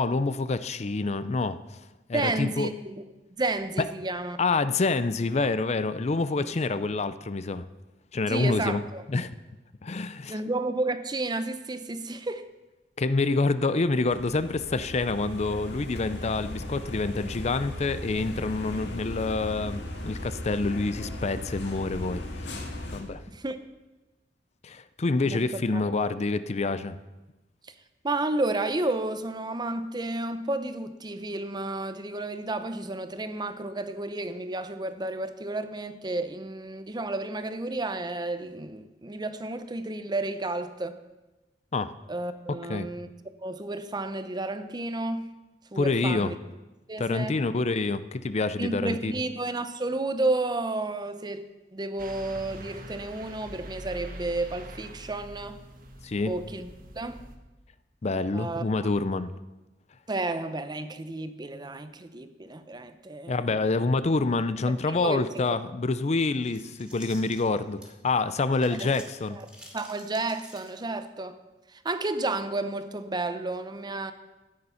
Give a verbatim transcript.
No, l'uomo focaccino, no. Era Zenzi, tipo... Zenzi si Beh, chiama. ah, Zenzi, vero, vero. L'uomo focaccino era quell'altro, mi sa. Ce n'era Sì, uno che si chiama... esatto. L'uomo focaccina, sì, sì, sì, sì. Che mi ricordo, io mi ricordo sempre sta scena quando lui diventa, il biscotto diventa gigante e entrano nel, nel castello e lui si spezza e muore poi. Vabbè. Tu invece che Molto film bello. guardi che ti piace? Ma allora, io sono amante un po' di tutti i film, ti dico la verità, poi ci sono tre macro categorie che mi piace guardare particolarmente. In- diciamo, la prima categoria è, mi piacciono molto i thriller e i cult. Ah, ok. Ehm, sono super fan di Tarantino, Pure super fan di io. Tarantino Scorsese. pure io. Che ti piace di Il Tarantino? preferito in assoluto, se devo dirtene uno, per me sarebbe Pulp Fiction o Sì? Kill Bill. Bello. Eh, Uma Thurman. eh, vabbè, è incredibile, dai, incredibile, E vabbè, veramente. Uma Thurman, John Travolta, Bruce Willis, quelli che mi ricordo. Ah, Samuel L. Jackson. Samuel Jackson, certo. Anche Django è molto bello, non mi ha...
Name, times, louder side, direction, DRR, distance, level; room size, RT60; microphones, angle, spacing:
voice 1, 0.0-1.8 2.1-2.7 4.4-7.7 8.1-8.8 9.1-9.3 9.8-10.4 13.0-22.5 22.9-23.2 24.6-27.0 41.7-41.9 42.7-42.9 45.8-46.3 47.0-49.1 56.0-56.3 58.0-59.3 63.3-69.4, left 3 dB, 40° left, 13 dB, 0.5 m, -27 dB
voice 2, 2.1-3.0 3.4-4.4 8.3-9.0 10.3-12.5 23.3-23.6 25.3-25.4 25.7-25.8 27.6-27.7 28.0-41.0 42.1-43.1 43.4-45.3 45.7-46.3 46.9-47.4 48.6-55.6 56.2-56.7 57.0-57.2 58.3-58.9 60.1-63.4 64.9-65.4 68.8-68.9 69.3-69.5 69.7-71.4 71.7-74.1, right 2 dB, 25° right, 11 dB, 0.7 m, -31 dB
sound 1, 14.1-23.0, left 1 dB, 75° left, 2.1 m, -37 dB
sound 2, 52.0-57.4, right 1 dB, 55° right, 1.4 m, -44 dB
sound 3, 66.2-68.1 68.5-71.0, equal, 5° right, 2.6 m, -49 dB
14.0 x 9.5 x 5.7 m, 1.1 s
head